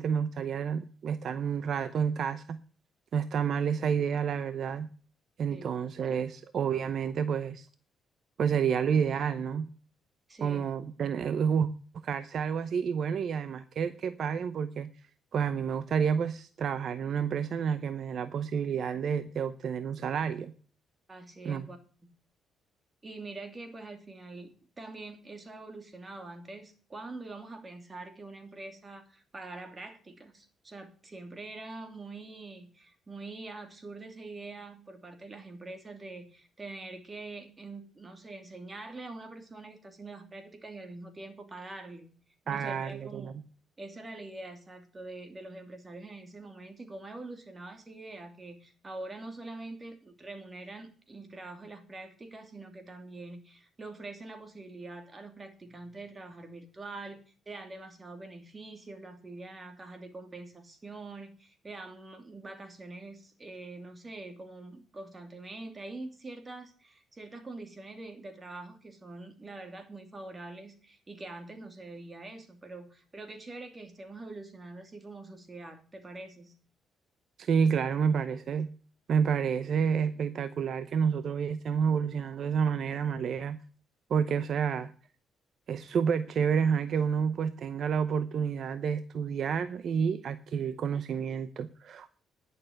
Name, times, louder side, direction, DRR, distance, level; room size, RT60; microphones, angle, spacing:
voice 1, 0.0-2.6 3.1-4.9 5.4-7.7 8.4-9.7 10.4-11.7 11.9-14.9 15.3-20.5 21.4-21.7 42.5-43.4 77.4-78.7 79.1-83.6 84.1-84.9 85.7-92.1, right 7 dB, 60° right, 13 dB, 0.7 m, -29 dB
voice 2, 10.3-10.6 21.1-21.8 22.0-22.1 23.0-42.1 42.5-43.3 43.8-57.2 57.5-76.5, right 2 dB, 25° right, 6 dB, 2.8 m, -44 dB
11.0 x 6.8 x 7.9 m, 0.41 s
cardioid pair, 90°, 0 cm